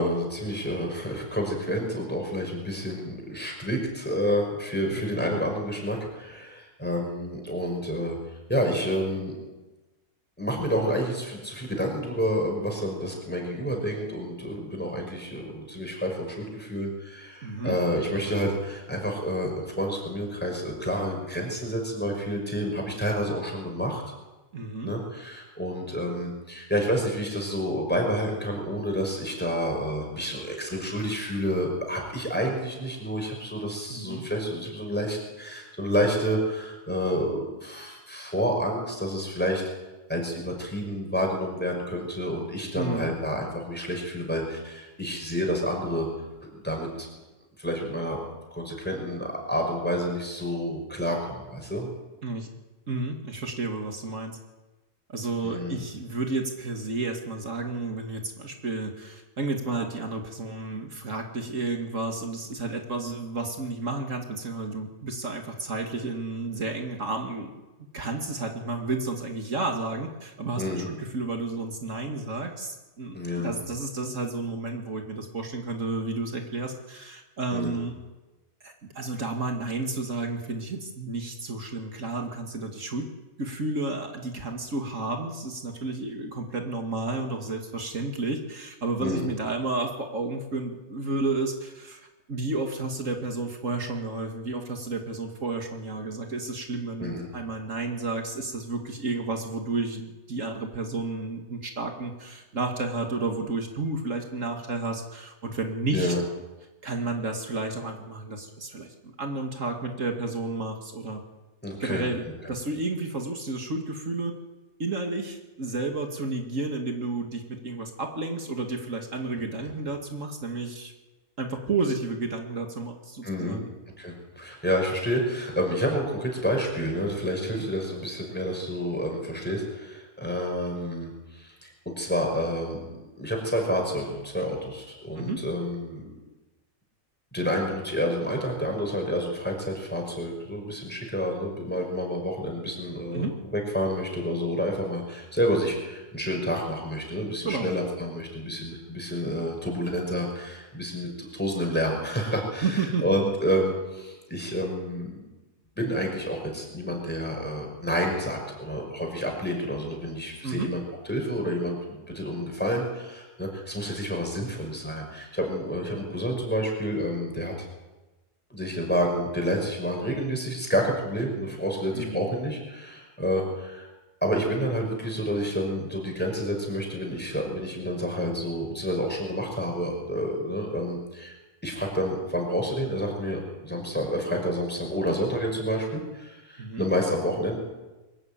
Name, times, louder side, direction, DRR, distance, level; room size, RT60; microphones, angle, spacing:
voice 1, 0.0-8.2 8.5-9.4 10.4-24.0 24.8-39.6 40.1-46.1 46.4-47.1 47.6-48.2 48.5-51.9 55.4-55.8 70.6-70.9 73.1-73.5 77.5-77.8 89.0-89.3 97.0-97.3 105.9-106.2 111.6-112.1 119.6-119.7 123.2-123.6 124.0-132.8 133.1-136.0 137.3-143.2 143.5-155.2 155.8-167.5 168.5-173.9 174.2-181.3 181.6-187.6, equal, 5° left, 1 dB, 5.7 m, -29 dB
voice 2, 4.9-5.4 17.4-17.8 24.5-24.9 33.9-34.2 42.7-43.1 52.2-52.5 52.9-54.4 55.1-67.5 67.9-77.9 78.6-83.1 83.4-106.1 106.8-111.2 111.8-114.3 114.8-120.9 121.4-123.7 127.4-127.7 135.2-135.4 143.1-143.3 147.4-147.7 152.6-153.0 160.4-160.7 171.9-172.3 186.6-186.9, right 3 dB, 70° right, 4 dB, 2.5 m, -31 dB
23.5 x 14.0 x 9.1 m, 1.1 s
omnidirectional pair, 1.4 m